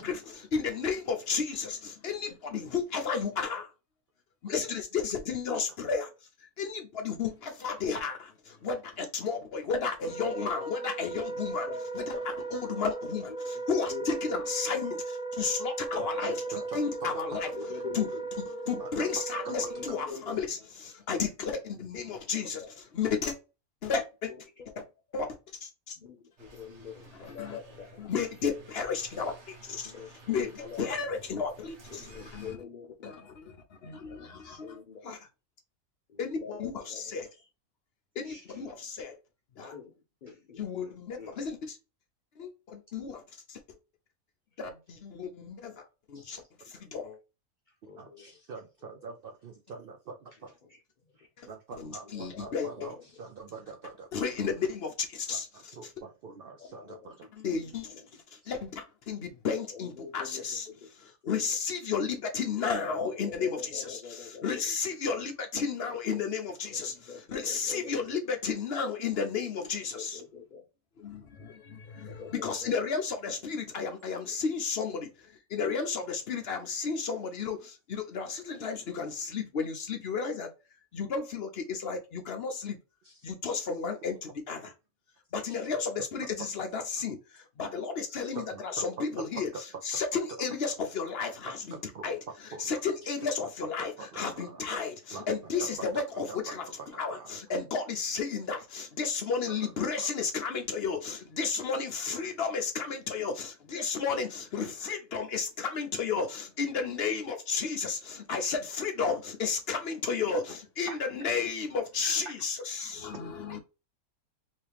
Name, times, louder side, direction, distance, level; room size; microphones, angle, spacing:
voice 1, 0.0-3.7 4.4-6.1 6.4-11.7 11.9-12.1 12.5-16.4 16.7-17.5 17.9-18.1 18.7-23.4 23.8-24.3 25.1-25.4 25.6-26.0 27.2-27.6 28.0-29.9 30.3-30.5 30.8-32.6 33.0-35.2 36.2-37.3 38.2-39.1 39.6-39.8 40.6-41.8 42.4-43.2 43.5-43.6 44.6-47.2 51.4-51.5 51.8-52.9 54.1-55.5 57.4-58.0 58.3-60.7 61.0-70.2 71.0-80.5 80.9-82.8 83.2-84.7 85.3-89.5 89.8-91.8 92.0-92.2 92.6-96.6 97.0-113.6, left 5 dB, 55° left, 0.7 m, -33 dB
Wind instrument woodwind instrument, 10.0-20.1, right 3 dB, 5° right, 0.9 m, -37 dB
voice 2, 11.6-12.6 13.3-14.4 15.9-16.5 17.5-18.2 19.6-20.4 21.4-21.6 22.4-22.7 23.9-24.0 24.3-24.9 26.0-28.1 29.7-31.0 31.9-33.2 34.1-35.2 36.1-37.4 38.2-39.0 39.7-39.9 40.2-41.4 47.8-48.3 50.7-50.8 52.1-53.0 56.6-57.1 57.7-58.1 58.4-58.6 59.7-60.9 61.2-61.5 63.0-64.8 66.1-66.3 66.7-68.2 69.6-70.7 72.1-73.0 74.2-74.4, left 5 dB, 90° left, 0.4 m, -45 dB
voice 3, 16.5-17.5 18.7-19.1 19.4-20.2 46.1-46.9 47.9-50.5 51.2-54.6 55.3-57.3 66.1-66.2 83.0-83.3 85.5-85.7 86.4-86.5 88.1-88.8 89.2-90.0 90.3-90.4 90.6-90.7 91.4-92.1 92.5-93.1 93.8-94.7 95.1-95.3 95.6-97.4 99.2-100.1 110.9-111.0 112.0-112.5, right 4 dB, 75° right, 0.5 m, -45 dB
sound 1, 26.4-32.5, right 2 dB, 50° right, 1.4 m, -53 dB
3.1 x 2.9 x 3.3 m
omnidirectional pair, 1.5 m